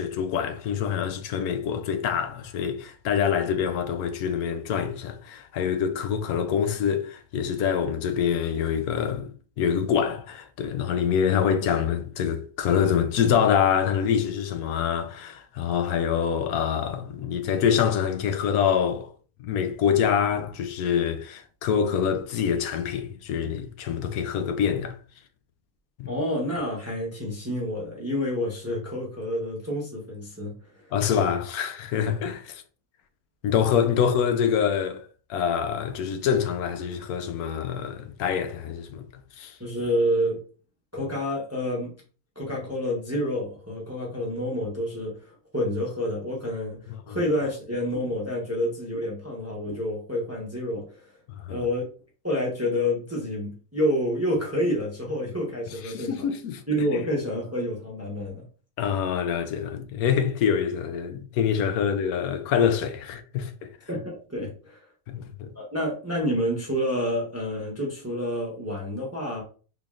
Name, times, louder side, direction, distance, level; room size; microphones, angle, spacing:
voice 1, 0.0-9.3 9.6-19.1 19.4-25.0 26.0-26.1 30.9-32.6 33.4-39.0 39.4-39.5 47.1-47.2 51.3-51.7 55.8-56.6 58.8-63.7 65.1-65.5, left 8 dB, 80° left, 1.1 m, -25 dB
voice 2, 26.1-30.6 39.6-40.4 40.9-41.9 42.4-51.1 51.5-51.8 52.2-56.3 56.7-58.5 61.8-61.9 63.9-64.8 65.5-69.4, equal, 15° right, 0.8 m, -28 dB
3.9 x 3.4 x 2.4 m
omnidirectional pair, 1.5 m